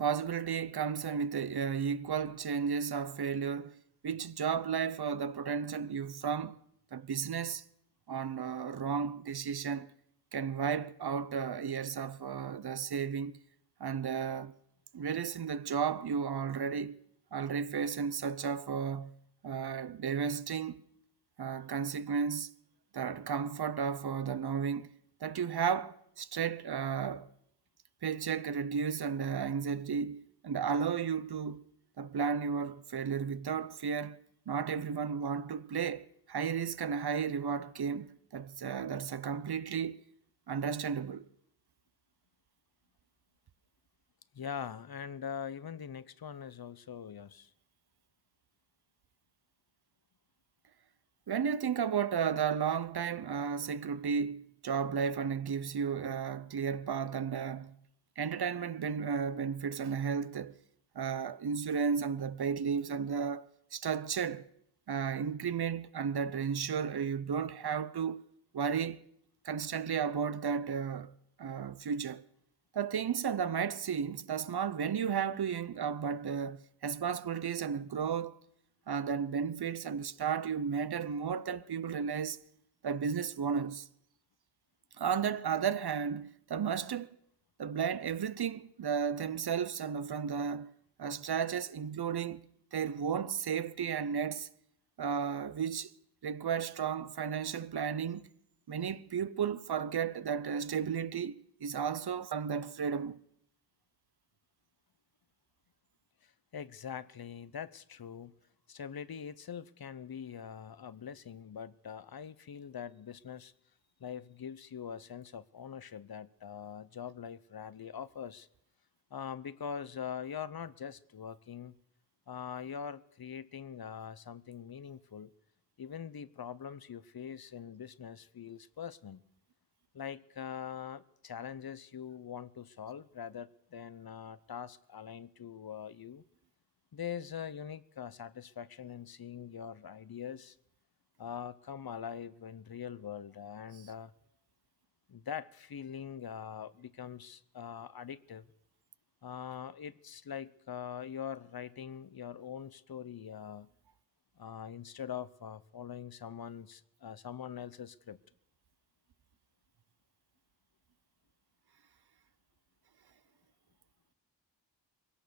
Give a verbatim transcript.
Possibility comes with uh, equal changes of failure, which job life uh, the potential you from the business on uh, wrong decision can wipe out uh, years of uh, the saving and uh, whereas in the job you already already facing such of uh, uh, devastating uh, consequence the comfort of uh, the knowing that you have straight uh, paycheck reduce and uh, anxiety and allow you to the plan your failure without fear. Not everyone want to play high risk and high reward game. That's uh, that's a completely understandable. Yeah, and uh, even the next one is also yes. When you think about uh, the long time uh, security job life and it gives you a clear path and uh, entertainment ben- uh, benefits and health uh, insurance and the paid leaves and the structured uh, increment and that ensure you don't have to worry constantly about that uh, uh, future. The things and the might seems the small when you have to young uh, but uh, responsibilities and growth uh, then benefits and start you matter more than people realize the business owners. On the other hand, the must the blind everything the, themselves and from the uh, stretches, including their own safety and nets, uh, which require strong financial planning. Many people forget that uh, stability is also from that freedom. Exactly, that's true. Stability itself can be uh, a blessing, but uh, I feel that business life gives you a sense of ownership that uh, job life rarely offers. Um, because uh, you're not just working, uh, you're creating uh, something meaningful. Even the problems you face in business feels personal, like uh, challenges you want to solve rather than uh, tasks aligned to uh, you. There's a unique uh, satisfaction in seeing your ideas uh, come alive in real world, and uh, that feeling uh, becomes uh, addictive. Uh, it's like uh, you're writing your own story uh, uh, instead of uh, following someone's uh, someone else's script.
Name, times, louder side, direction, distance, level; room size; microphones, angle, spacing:
voice 1, 0.0-6.6 6.9-7.6 8.1-9.9 10.3-13.3 13.8-14.5 14.9-17.0 17.3-19.2 19.4-20.8 21.4-22.5 22.9-24.9 25.2-27.3 28.0-31.7 32.0-34.2 34.5-40.0 40.5-41.3 51.3-57.8 58.2-60.5 60.9-63.5 63.7-64.5 64.9-68.2 68.5-69.0 69.4-71.1 71.4-72.2 72.7-78.4 78.9-82.4 82.8-83.9 85.0-87.1 87.6-90.7 91.0-94.5 95.0-95.9 96.2-98.3 98.7-103.2, right 7 dB, 60° right, 0.8 m, -33 dB
voice 2, 44.3-47.5 106.2-108.3 108.7-113.5 114.0-118.5 119.1-121.8 122.3-125.3 125.8-129.2 129.9-136.2 136.9-140.6 141.2-144.1 145.1-148.5 149.2-153.7 154.4-158.2, left 8 dB, 55° left, 0.8 m, -43 dB
22.5 x 17.0 x 6.9 m
wide cardioid pair, 140°, 44 cm